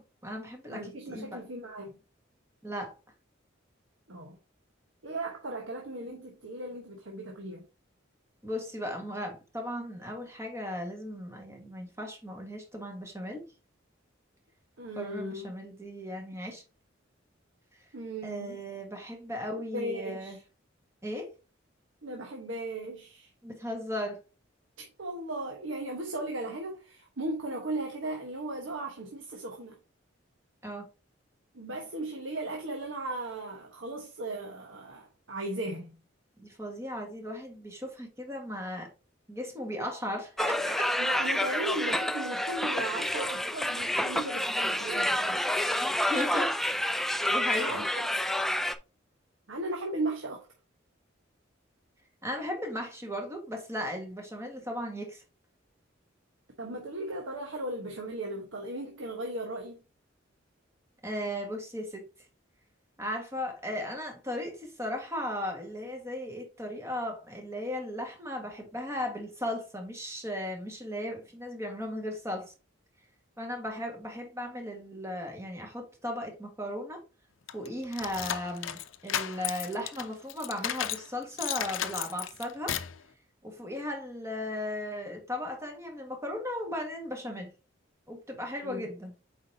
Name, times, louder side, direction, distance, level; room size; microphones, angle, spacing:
voice 1, 0.0-1.4 2.6-2.9 8.4-13.4 14.9-16.6 18.2-20.4 21.0-21.3 23.4-24.2 30.6-30.9 36.4-38.9 39.3-40.9 45.8-46.5 47.3-47.9 52.2-55.2 61.0-62.0 63.0-72.5 73.4-77.0 77.5-82.8 83.4-87.5 88.1-89.1, left 1 dB, 15° right, 1.7 m, -36 dB
voice 2, 0.7-2.0 4.1-4.4 5.0-7.7 14.8-15.5 17.9-18.6 19.7-20.4 22.0-23.3 24.8-29.7 31.5-36.0 41.0-45.4 47.5-48.1 49.5-50.4 56.6-59.8 88.6-88.9, right 1 dB, 80° right, 1.2 m, -37 dB
sound 1, 40.4-48.7, left 1 dB, ahead, 0.4 m, -29 dB
sound 2, 77.5-81.1 81.4-83.0, left 10 dB, 85° left, 0.6 m, -34 dB
8.0 x 4.8 x 2.8 m
head